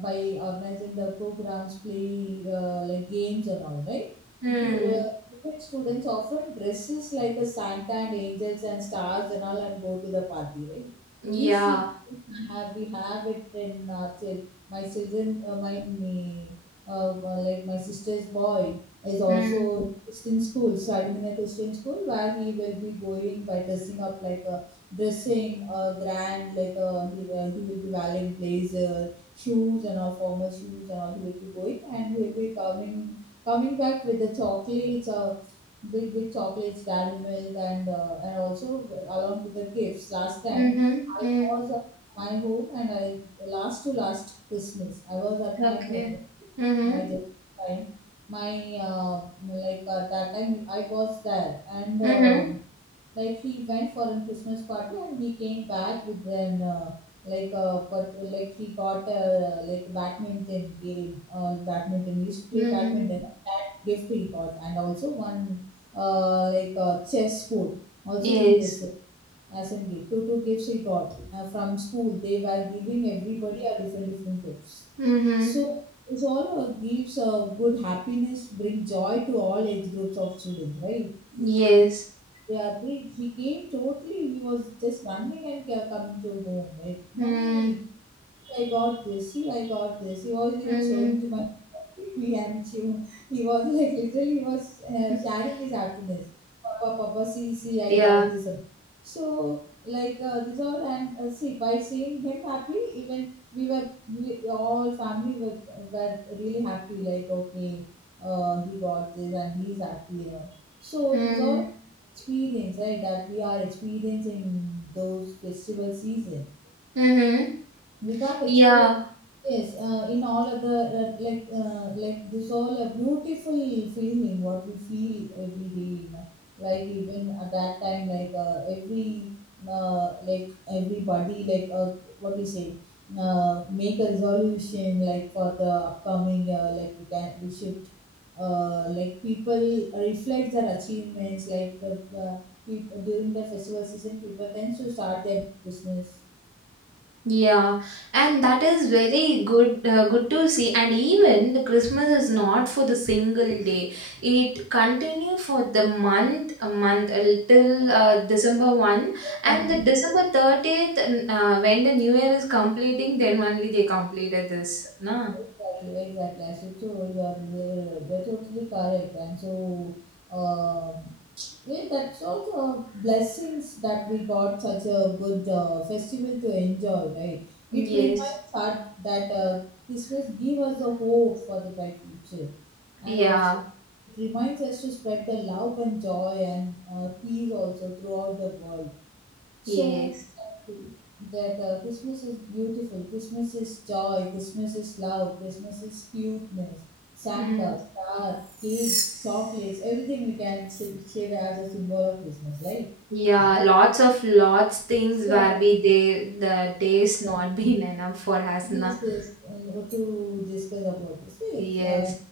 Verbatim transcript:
by organizing the programs, play uh, like games and all, right? Hmm. Uh, even students often dresses like a Santa and angels and stars and all and go to the party, right? This is Yeah. have we have it in our chil- my children, uh, my me, uh, uh, like my sister's boy is Hmm. also Christian school, studying in a Christian school where he will be going by dressing up like a dressing uh, grand like uh, he, uh, he will be wearing blazer shoes and all formal shoes and all he will be going and he will be coming coming back with the chocolates uh, big big chocolates dairy milk and uh, and also along with the gifts last time Mm-hmm. I Mm. was at my home and I last to last Christmas I was at my home Okay. my Mm-hmm. just time my uh, like uh, that time I was there and Mm-hmm. um, like he went for a Christmas party and he came back with then uh, like uh, but like he got a like badminton game uh, badminton he used to play Mm-hmm. badminton that gift he got and also one uh, like uh, chess board also he Yes. received as a gift two two gifts he got uh, from school they were giving everybody a different different gifts Mm-hmm. so it's all uh, gives uh, good happiness bring joy to all age groups of students right Yes. yeah, they, he came totally, he was just running and ca- coming to home. Like, mommy, Mm. I got this, see, I got this. He was even showing Mm-hmm. to my me and you. He was like, literally, he was uh, sharing his happiness. Papa, Papa, see, see, I got Yeah. this. So, like, uh, this all, and uh, see, by seeing him happy, even we were, we, all family were, were really happy. Like, okay, uh, he got this and he's happy. You know. So, this all Mm. experience, right, that we are experiencing those festival season. Mm-hmm. We can't experience. Yeah. Yes, uh, in all other uh, like uh, like this all a beautiful feeling what we feel every day. You know? Like even at that time, like uh, every uh, like everybody like uh, what we say uh, make a resolution like for the upcoming uh, like we can we should uh, like people reflect their achievements like the, the people during the festival season people tend to start their business. Yeah, and that is very good, uh, good to see. And even the Christmas is not for the single day; it continue for the month, a month uh, till uh, December one, and the December thirtieth, uh, when the New Year is completing, then only they completed this. No. Exactly, exactly. As you told, you are uh, you're totally correct. And so, um yeah, that's also blessings that we got such a good uh, festival to enjoy, right? It Yes. reminds us that uh, Christmas give us the hope for the bright future, and also Yeah. it reminds us to spread the love and joy and uh, peace also throughout the world. So Yes. that uh, Christmas is beautiful. Christmas is joy. Christmas is love. Christmas is cuteness. Santa, Mm. star, cakes, chocolates, everything we can say, say as a symbol of Christmas, right? Yeah, And lots of lots things where so, we there the days not been enough for us, na. this is uh, what to discuss about this. Right? Uh, Yes.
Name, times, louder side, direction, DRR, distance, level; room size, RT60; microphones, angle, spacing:
voice 1, 0.0-4.1 4.5-5.1 5.4-10.9 11.3-11.8 12.1-14.4 14.7-16.5 16.9-18.8 19.0-24.6 24.9-29.1 29.4-33.1 33.5-35.4 35.8-40.7 41.1-41.8 42.1-46.2 46.8-47.2 47.6-47.8 48.3-52.6 53.1-56.9 57.2-65.6 65.9-67.8 68.0-68.9 69.5-74.8 75.4-75.7 76.1-81.1 81.7-81.8 82.5-87.8 88.5-91.4 92.0-93.0 93.3-96.2 96.6-98.6 99.0-107.8 108.2-110.5 110.8-111.6 112.3-116.5 118.0-118.9 119.4-126.2 126.6-129.3 129.6-132.7 133.1-137.8 138.3-142.4 142.7-146.0 149.1-149.2 158.0-158.1 159.2-160.1 165.3-170.0 170.3-171.1 171.4-177.4 177.7-179.6 179.9-182.5 183.0-183.5 184.1-188.9 189.6-190.1 190.4-190.9 191.2-196.8 197.2-202.9 203.4-203.5 205.3-205.6 207.2-207.7 208.6-212.1, equal, 30° right, -2 dB, 1.0 m, -29 dB
voice 2, 4.4-5.0 11.2-11.9 19.3-19.7 40.5-41.5 45.6-46.1 46.6-47.0 52.0-52.4 62.5-63.1 68.2-68.6 72.9-73.0 75.0-75.6 81.4-82.0 87.2-87.8 90.6-91.2 97.9-98.3 111.1-111.6 116.9-117.6 118.5-119.0 147.2-165.3 177.7-178.2 183.1-183.6 189.7-190.1 197.4-197.8 203.1-208.9 211.6-212.1, right 1 dB, 85° right, 0 dB, 0.9 m, -21 dB
sound 1, 198.3-200.3 200.6-200.9 202.5-202.7, right 3 dB, 65° right, 1.1 m, -33 dB
3.3 x 3.0 x 3.9 m, 0.42 s
head